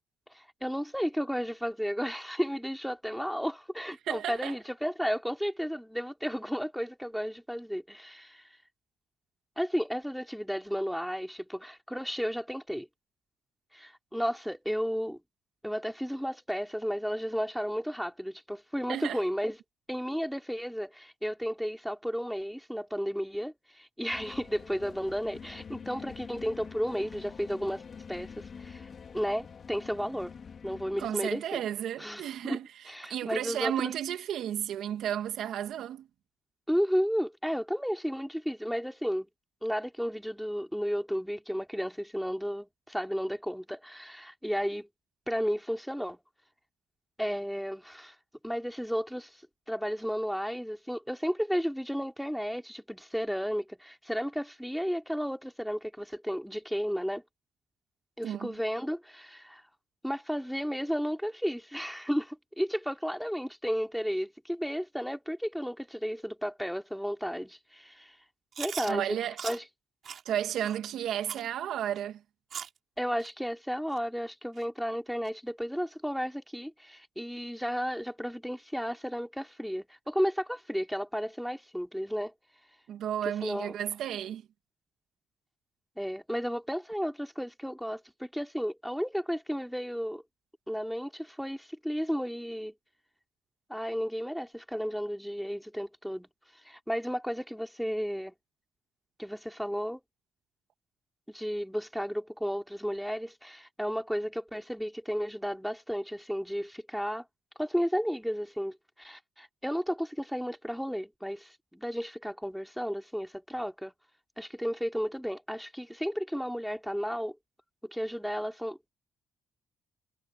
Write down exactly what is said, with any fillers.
Eu não sei o que eu gosto de fazer, agora você me deixou até mal. Não, espera aí, deixa eu pensar, eu com certeza devo ter alguma coisa que eu gosto de fazer. Assim, essas atividades manuais, tipo, crochê eu já tentei. Nossa, eu eu até fiz umas peças, mas elas desmancharam muito rápido, tipo, eu fui muito ruim, mas em minha defesa, eu tentei só por um mês na pandemia, e aí depois abandonei. Então, pra quem tentou por um mês e já fez algumas peças, né, tem seu valor, não vou me Com desmerecer. certeza. E o Mas crochê os é outros muito difícil, então você arrasou. uhum. É, eu também achei muito difícil, mas assim, nada que um vídeo do no YouTube que uma criança ensinando, sabe, não dê conta. E aí, pra mim funcionou. Eh, mas esses outros trabalhos manuais, assim, eu sempre vejo vídeo na internet, tipo de cerâmica, cerâmica fria e aquela outra cerâmica que você tem de queima, né. Eu fico Sim. vendo, mas fazer mesmo eu nunca fiz. E tipo, eu claramente tenho interesse. Que besta, né, por que que eu nunca tirei isso do papel, essa vontade? Verdade. Olha, Eu acho tô achando que essa é a hora. eu acho que essa é a hora, eu acho que eu vou entrar na internet depois da nossa conversa aqui e já já providenciar a cerâmica fria. Vou começar com a fria, que ela parece mais simples, né, Boa, porque amiga, senão gostei. é, mas eu vou pensar em outras coisas que eu gosto, porque, assim, a única coisa que me veio na mente foi ciclismo e ai, ninguém merece ficar lembrando de ex o tempo todo. Mas uma coisa que você que você falou de buscar grupo com outras mulheres, é uma coisa que eu percebi que tem me ajudado bastante, assim, de ficar com as minhas amigas, assim. Eu não tô conseguindo sair muito pra rolê, mas da gente ficar conversando, assim, essa troca, acho que tem me feito muito bem. Acho que sempre que uma mulher tá mal, o que ajuda ela são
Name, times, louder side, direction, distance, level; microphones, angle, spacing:
voice 1, 0.3-8.5 9.6-12.9 13.7-15.2 15.6-19.6 19.9-27.8 28.1-28.9 29.1-30.3 30.6-31.6 32.0-32.6 32.9-33.9 36.7-39.3 39.6-44.9 45.3-46.2 47.2-48.1 48.4-49.3 49.7-57.2 58.2-59.6 60.0-68.2 68.6-69.2 69.4-69.6 73.0-82.3 83.4-83.7 86.0-90.2 90.7-92.7 93.7-96.3 96.6-98.3 99.2-100.0 101.3-107.2 107.6-113.9 114.4-117.4 117.8-118.9, equal, ahead, 3.4 m, -33 dB
voice 2, 4.1-4.6 18.9-19.2 31.0-32.7 33.1-36.1 58.2-58.5 68.9-69.4 70.3-72.2 82.9-84.4, right 10 dB, 75° right, 2.3 m, -33 dB
sound 1, 24.1-31.1, left 6 dB, 45° left, 3.0 m, -46 dB
Chewing mastication, 68.5-68.9 69.4-69.6 70.0-70.2 70.6-70.8 71.3-71.5 72.0-72.1 72.5-72.8 73.2-73.3 73.9-74.0 74.6-74.7 75.2-75.3, right 8 dB, 55° right, 6.7 m, -39 dB
cardioid pair, 90°, 0 cm